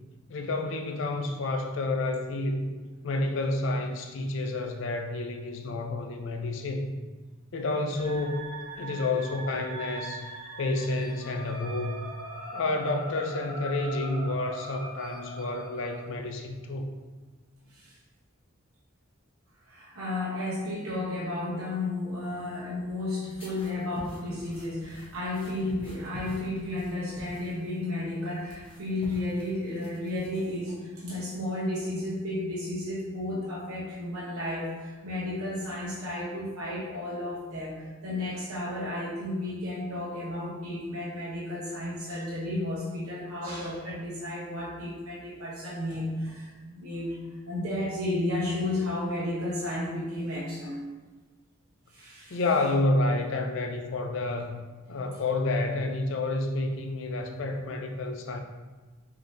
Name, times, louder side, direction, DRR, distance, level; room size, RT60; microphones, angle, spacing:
voice 1, 0.3-2.7 3.0-7.0 7.5-8.5 8.8-10.2 10.6-11.9 12.5-16.9 52.3-54.6 54.9-58.4, left 2 dB, 60° left, 4 dB, 0.4 m, -29 dB
sound 1, 7.9-16.0, right 1 dB, 50° right, 1.2 m, -41 dB
voice 2, 19.7-50.9 51.9-52.4, left 1 dB, 85° right, -7 dB, 0.8 m, -33 dB
sound 2, 23.4-30.8, equal, 25° left, 0.9 m, -48 dB
5.2 x 2.7 x 2.6 m, 1.3 s
head